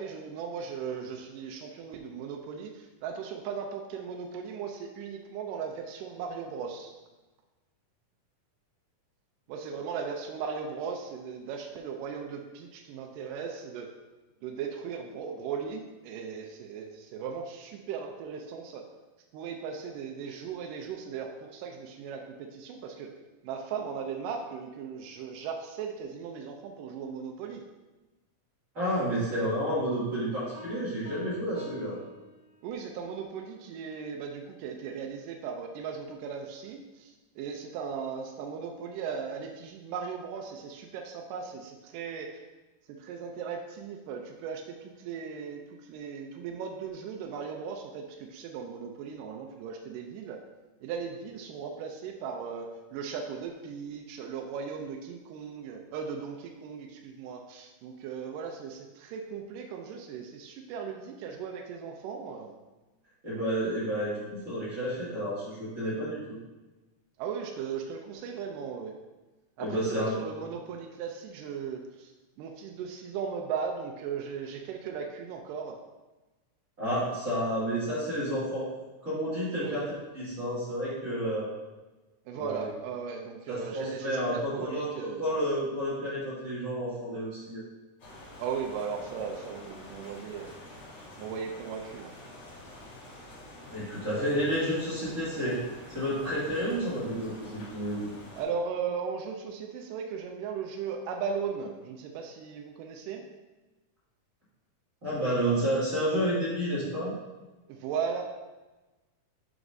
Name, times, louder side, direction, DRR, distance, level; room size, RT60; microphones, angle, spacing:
voice 1, 0.0-6.9 9.5-13.9 14.4-18.8 19.3-23.1 23.4-27.6 32.6-42.4 42.9-50.4 50.8-62.5 67.2-68.9 69.6-72.1 72.4-75.8 79.6-79.8 82.3-85.2 88.4-90.5 91.2-92.1 98.3-103.2 107.7-108.2, right 6 dB, 85° right, 2 dB, 2.2 m, -37 dB
voice 2, 28.7-32.0 63.2-66.2 69.6-70.1 76.8-78.6 79.0-81.5 82.3-82.6 83.5-87.6 93.7-95.6 95.9-98.1 105.0-107.1, equal, 25° right, -11 dB, 2.4 m, -30 dB
sound 1, 30.5-32.9, left 2 dB, 40° left, 1.7 m, -49 dB
sound 2, 88.0-98.4, left 1 dB, 70° left, 3.7 m, -48 dB
9.3 x 4.9 x 2.7 m, 1.1 s
omnidirectional pair, 3.7 m